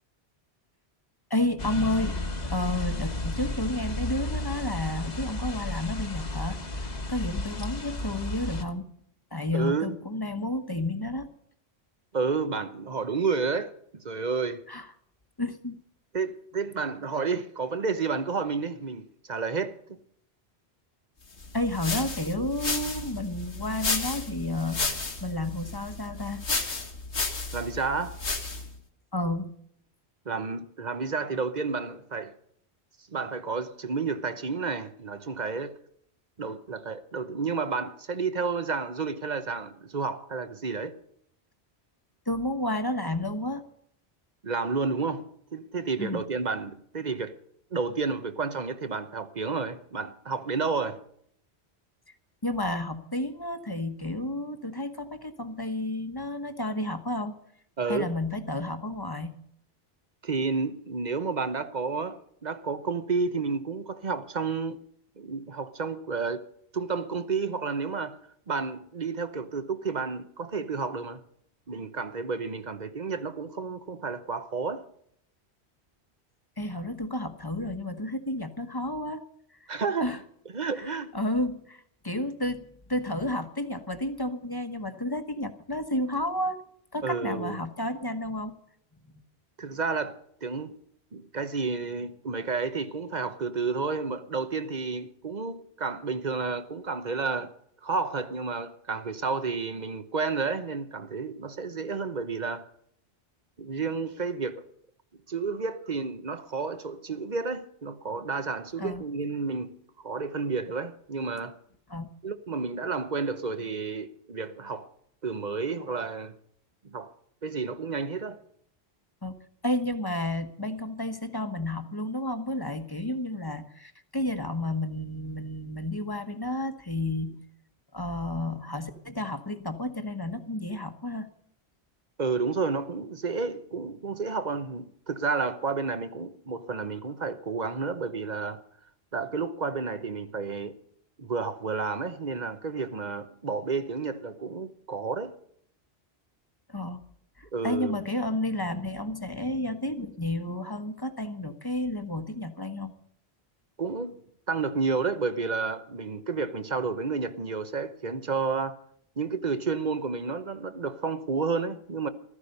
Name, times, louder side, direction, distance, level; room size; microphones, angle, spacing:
voice 1, 1.3-8.9 9.3-11.3 14.7-14.9 15.4-15.8 21.5-24.8 25.2-26.4 29.1-29.5 42.3-43.6 46.0-46.2 52.4-57.4 57.9-59.3 76.6-79.2 79.6-79.7 80.0-80.2 80.9-86.6 86.9-88.6 89.0-89.2 108.8-109.0 111.9-112.1 119.2-119.4 119.6-127.4 127.9-131.3 146.7-147.0 147.4-152.9, left 1 dB, 20° left, 1.1 m, -31 dB
sound 1, 1.6-8.6, left 2 dB, 40° left, 1.4 m, -33 dB
voice 2, 9.5-10.0 12.1-14.6 16.1-19.8 27.5-28.2 30.2-32.3 33.1-35.7 36.4-41.0 44.4-47.4 47.7-51.0 57.8-58.1 60.2-64.8 65.2-66.4 66.7-68.2 68.5-71.2 71.7-74.9 79.7-80.1 80.5-81.1 87.0-87.6 89.6-90.7 91.1-97.5 97.8-102.7 103.6-104.6 105.3-111.6 112.2-114.9 115.2-116.4 116.8-117.1 117.4-118.4 132.2-138.6 139.1-140.8 141.2-145.3 147.5-148.0 153.8-154.2 154.5-158.8 159.2-162.1, right 4 dB, 45° right, 1.0 m, -31 dB
sound 2, 21.4-28.8, left 3 dB, 90° left, 2.2 m, -33 dB
15.0 x 14.0 x 5.4 m
omnidirectional pair, 1.1 m